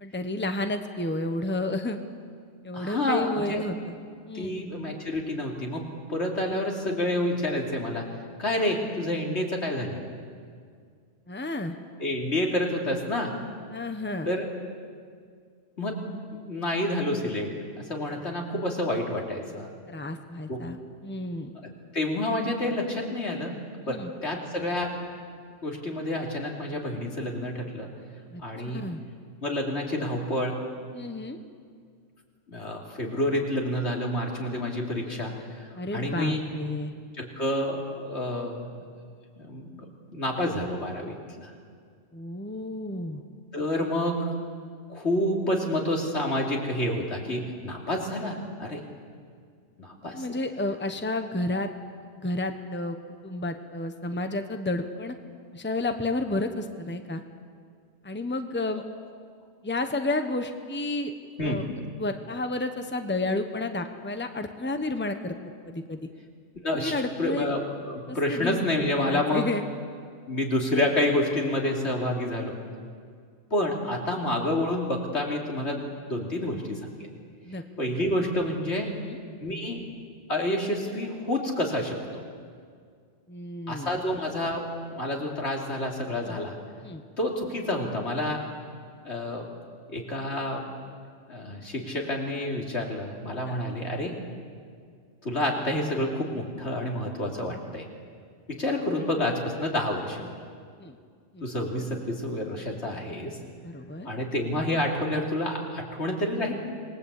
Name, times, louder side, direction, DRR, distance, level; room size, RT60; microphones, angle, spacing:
voice 1, 0.0-2.0 2.6-3.9 4.3-4.7 11.3-11.7 13.7-14.3 19.9-20.8 21.0-21.5 23.8-24.1 28.3-28.4 28.7-29.0 30.9-31.4 35.7-36.9 42.1-43.2 50.1-51.7 52.2-53.0 53.2-55.1 55.5-57.2 58.0-58.8 59.6-61.1 61.4-61.7 62.0-65.3 65.7-66.0 66.7-67.5 68.1-68.7 69.0-69.6 77.4-78.0 78.8-79.2 83.3-83.9 86.2-86.4 86.8-87.0 93.4-93.6 100.8-101.0 101.3-101.5 103.6-104.1, left 2 dB, 10° left, 7 dB, 1.1 m, -31 dB
voice 2, 2.7-3.6 4.3-8.1 8.4-10.0 12.0-13.3 14.3-14.4 15.8-16.0 16.4-19.7 20.5-20.7 21.9-23.6 23.9-25.0 25.6-27.9 28.4-28.9 29.4-30.6 32.5-36.4 37.2-38.7 39.4-39.9 40.1-41.5 43.5-44.3 44.9-48.8 49.8-50.3 61.4-61.6 66.6-69.5 70.3-72.6 73.5-77.1 77.8-78.9 79.4-79.8 80.3-82.2 83.7-84.7 85.0-86.6 87.2-88.4 89.0-89.5 89.9-90.6 91.3-94.2 95.2-97.9 98.5-100.4 101.4-103.4 104.1-106.5, left 1 dB, 80° left, 0 dB, 3.5 m, -29 dB
27.0 x 21.0 x 8.5 m, 2.1 s
omnidirectional pair, 1.1 m